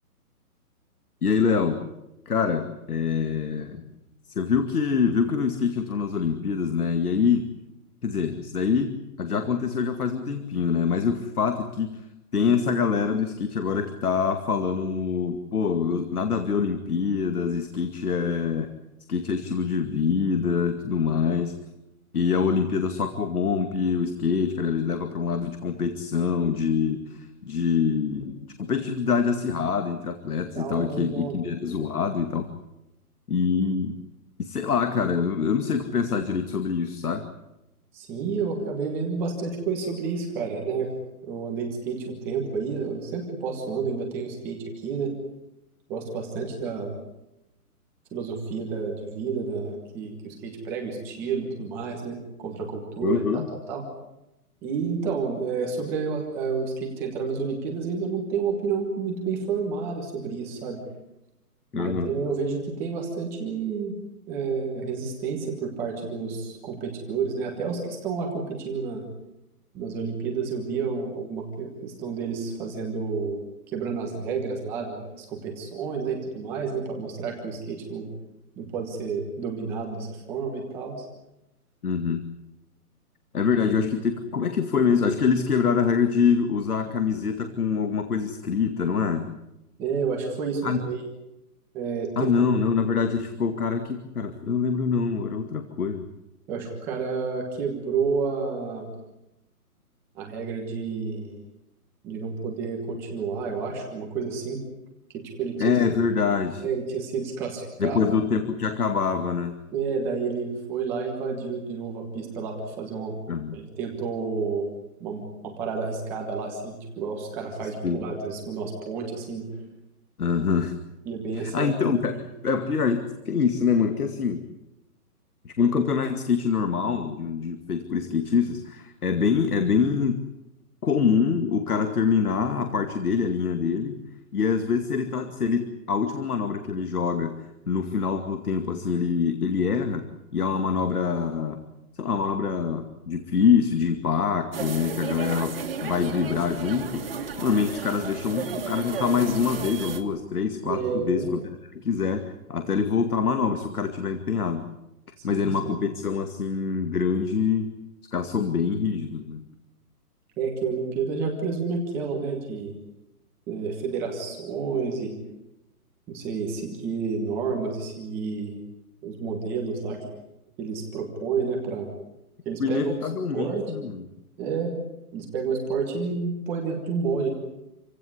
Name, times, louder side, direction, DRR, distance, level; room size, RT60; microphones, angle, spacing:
voice 1, 1.2-1.8 2.3-3.8 4.3-7.5 8.0-12.0 12.3-18.7 19.1-21.5 22.1-32.5 33.3-34.0 34.4-37.3 53.0-53.5 61.7-62.1 81.8-82.2 83.3-89.3 90.6-90.8 92.2-96.1 105.6-106.6 107.8-109.6 113.3-113.6 117.8-118.0 120.2-120.7 121.4-124.4 125.4-130.2 130.8-134.0 134.3-140.1 140.3-141.6 142.0-151.4 151.7-154.7 155.2-157.7 158.1-159.4 172.6-174.0, left 6 dB, 70° left, 8 dB, 2.4 m, -25 dB
voice 2, 30.5-31.4 37.9-40.9 41.2-45.1 45.9-46.9 48.1-53.8 54.6-60.8 61.7-63.9 64.3-69.0 69.7-73.4 73.7-78.1 78.6-81.1 89.8-91.0 91.7-92.4 96.5-98.9 100.1-101.4 102.0-104.6 105.1-105.8 106.6-108.0 109.7-113.2 113.5-114.7 115.0-119.4 121.0-121.7 147.5-147.6 150.6-151.3 155.2-155.7 160.4-162.8 163.5-165.1 166.1-168.6 169.0-170.1 170.6-171.9 172.4-173.7 174.4-174.7 175.1-177.3, right 5 dB, 5° right, 0 dB, 1.2 m, -30 dB
sound 1, 144.5-150.0, right 5 dB, 35° right, 2.3 m, -33 dB
27.0 x 17.0 x 9.7 m, 0.93 s
hypercardioid pair, 175°, 46 cm